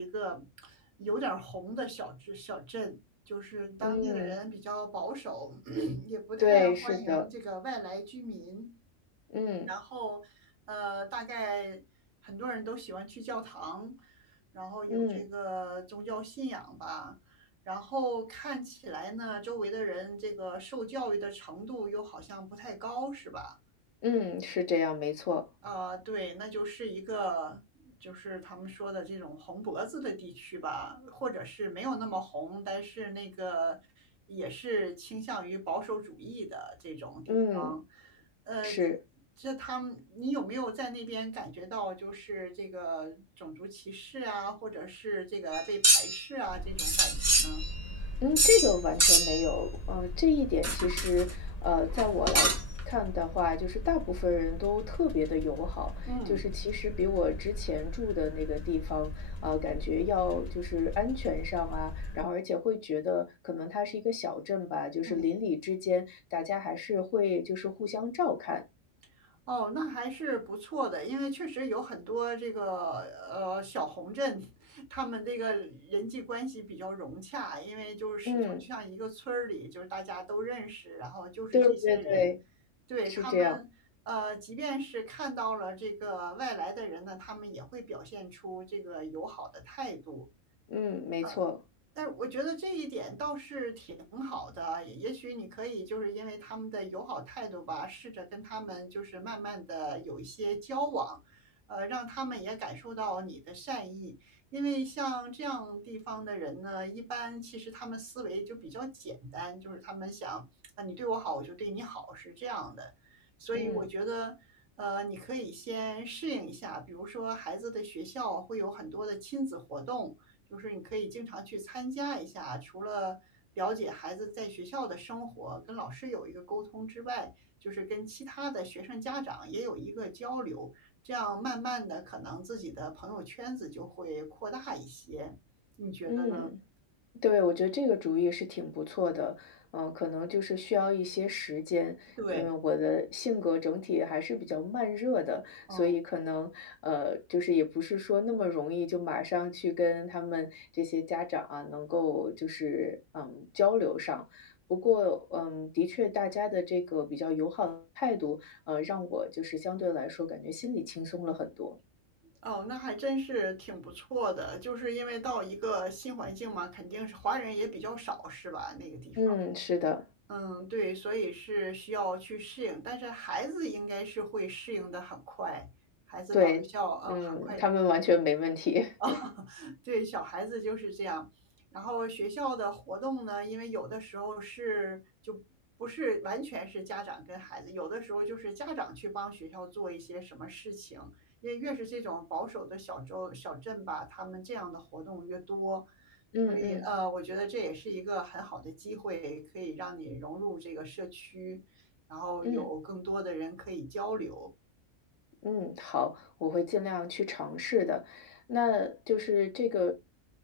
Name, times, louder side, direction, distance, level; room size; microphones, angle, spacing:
voice 1, 0.0-3.0 3.3-8.8 9.7-11.8 12.2-14.1 14.5-23.6 25.6-38.2 38.5-38.8 39.4-47.6 56.1-56.4 65.1-65.3 69.2-81.6 81.9-82.3 82.9-83.7 84.1-90.3 91.2-91.4 92.0-101.4 101.7-110.4 110.8-114.4 114.8-120.2 120.5-123.2 123.6-127.3 127.6-135.3 135.8-136.5 142.2-142.5 145.7-146.0 162.4-169.2 170.3-175.7 176.1-177.7 179.0-181.3 181.7-185.4 185.8-191.1 191.4-196.2 196.5-201.6 202.1-204.5, right 2 dB, 85° right, 1.5 m, -37 dB
voice 2, 3.8-4.4 6.4-7.2 9.3-9.7 14.9-15.2 24.0-25.5 37.3-37.7 38.6-39.0 48.2-52.5 52.9-68.6 78.3-78.6 81.5-82.4 83.1-83.6 90.7-91.6 113.5-113.8 136.1-136.5 137.2-161.8 169.2-170.0 176.3-176.6 177.1-179.2 196.3-196.8 202.4-202.7 205.4-209.9, left 7 dB, 75° left, 1.2 m, -30 dB
sound 1, 45.5-46.2 46.8-47.9 48.4-48.7 49.0-49.5 50.6-51.3 52.0-52.8, right 2 dB, 25° right, 0.3 m, -25 dB
sound 2, 46.5-62.2, left 1 dB, 40° left, 0.7 m, -38 dB
4.5 x 2.2 x 2.8 m
omnidirectional pair, 1.3 m